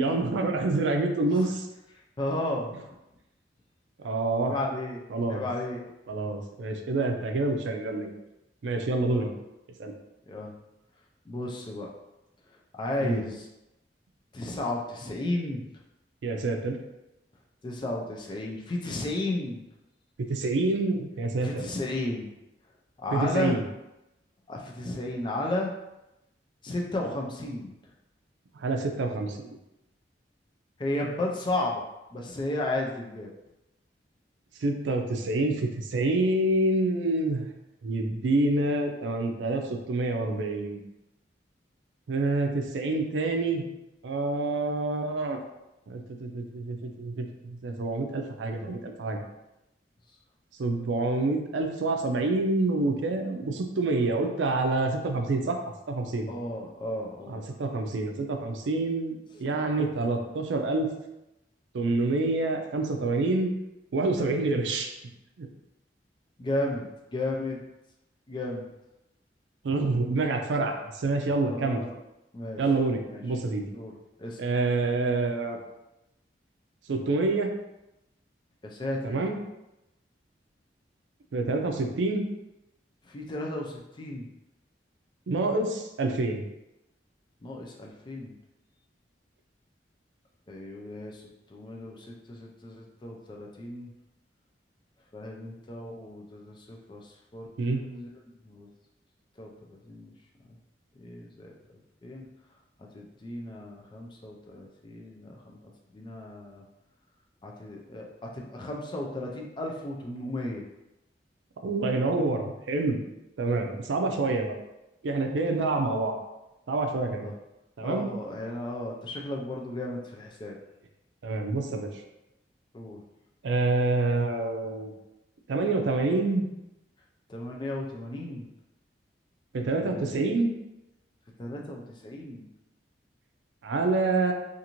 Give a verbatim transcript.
يا نهار ازرق جبت النص. اه اه عيب عليك، عيب خلاص عليك. خلاص ماشي كده، انت كده بتشغلني. ماشي يلا دوري اسأل. يلا بص بقى، مم. عايز تسعة وتسعين. يا ساتر. تسعة وتسعين، في تسعين. في تسعين يا في ساتر. تسعين في على تسعين في تسعين على ستة وخمسين. على ستة وخمسين. هي بقت صعبة بس هي عادي تتجاب. ستة وتسعين في تسعين يدينا تمانية آلاف وستمية وأربعين. آه تسعين تاني. آه سبعمية ألف حاجة، سبعمية ألف حاجة، سبعمية ألف، سبعة وسبعين وكام و600. قلت على ستة وخمسين صح؟ على ستة وخمسين. اه اه على اه ستة وخمسين، ستة وخمسين يعني تلتاشر ألف وتمنمية وخمسة وتمانين واحد وسبعين قرش. جامد جامد جامد. دماغي هتفرقع بس ماشي يلا كمل. يلا ماشي قولي بص ماشي، دي. دور اسأل. آه ستمية. يا ساتر. تمام. في تلاتة وستين في تلاتة وستين. ناقص ألفين. ناقص ألفين. أيوة، ستمية وستة، ستة ستة وتلاتين. فاهم انت، وده صفر أصفار مم. تنزل، ستة وتلاتين مش عارف ايه زائد ألفين، هتدينا خمسة وتلاتين. لا خم- هتدينا هت- هتبقى خمسة وتلاتين ألف وتمنمية. الله ينور، حلو. تمام صعبة شوية بقى، احنا كده نلعب مع بعض، صعبة شوية كده. اه تمام. اه يعني اه انت شكلك برضو جامد في الحساب. تمام بص يا باشا. قول. آه... تمانية وتمانين تمانية وتمانين. في تلاتة وتسعين في تلاتة وتسعين على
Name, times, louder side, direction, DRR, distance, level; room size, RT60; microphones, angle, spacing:
voice 1, 0.0-1.7 4.0-4.6 5.1-5.4 6.1-8.1 8.6-9.3 9.8-9.9 13.0-13.2 16.2-16.8 20.2-21.6 23.1-23.6 28.5-29.6 34.6-37.5 37.8-40.8 42.1-43.6 44.0-45.4 45.9-49.2 50.6-55.6 55.9-56.3 57.3-59.1 59.4-60.9 61.7-63.5 63.9-64.9 65.4-65.5 69.6-71.8 72.6-73.6 74.4-75.6 76.9-77.5 79.0-79.4 81.3-82.2 85.3-86.4 97.6-97.8 111.6-113.0 113.4-114.5 115.0-116.2 116.7-117.3 117.8-118.1 121.2-121.9 123.4-124.9 125.5-126.5 129.5-130.5 133.6-134.3, right 2 dB, 80° right, 4 dB, 0.4 m, -27 dB
voice 2, 1.9-2.7 4.4-5.0 5.3-5.9 9.1-9.3 10.3-10.5 11.3-11.9 12.8-13.5 14.3-15.7 17.6-19.6 21.4-22.3 23.0-23.6 24.5-25.7 26.6-27.8 30.8-31.8 32.1-33.3 56.3-57.5 59.3-59.4 66.4-67.6 68.3-68.7 71.5-71.9 72.3-72.7 73.1-73.2 73.7-74.4 78.6-79.2 83.0-84.3 87.4-88.3 90.5-93.9 95.1-98.1 98.4-98.7 99.4-100.1 101.0-101.5 102.0-102.2 102.9-106.6 107.4-110.7 117.2-117.3 117.8-120.6 122.7-123.0 127.3-128.5 129.7-130.3 131.4-132.5, left 1 dB, 25° left, 0 dB, 0.4 m, -34 dB
2.5 x 2.5 x 2.9 m, 0.92 s
head